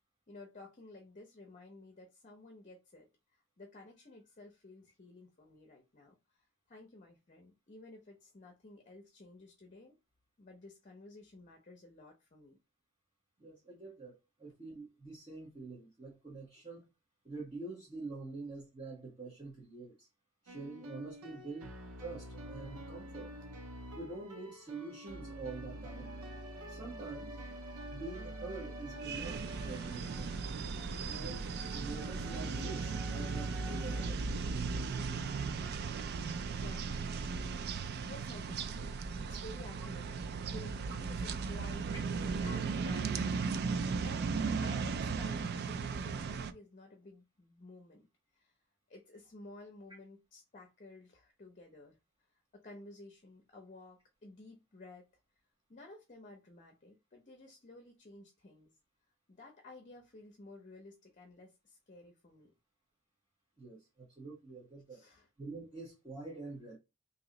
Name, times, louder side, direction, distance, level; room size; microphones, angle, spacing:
voice 1, 0.3-6.2 6.7-10.0 10.4-12.6 20.4-20.6 29.5-29.6 36.6-37.0 38.0-41.9 42.4-43.4 44.0-44.3 44.6-48.1 48.3-48.5 48.9-52.0 52.5-55.1 55.7-58.7 59.3-62.5 64.9-65.3, left 2 dB, 35° left, 0.7 m, -54 dB
voice 2, 13.4-16.8 17.2-20.1 20.4-21.7 22.0-23.4 24.0-26.1 26.7-27.4 27.9-30.3 31.1-34.3 63.6-65.0 65.4-66.8, right 3 dB, 20° right, 1.3 m, -46 dB
sound 1, 20.5-34.1, right 1 dB, 80° right, 0.7 m, -46 dB
sound 2, 29.0-46.5, right 4 dB, 50° right, 0.3 m, -36 dB
3.0 x 2.9 x 3.9 m
head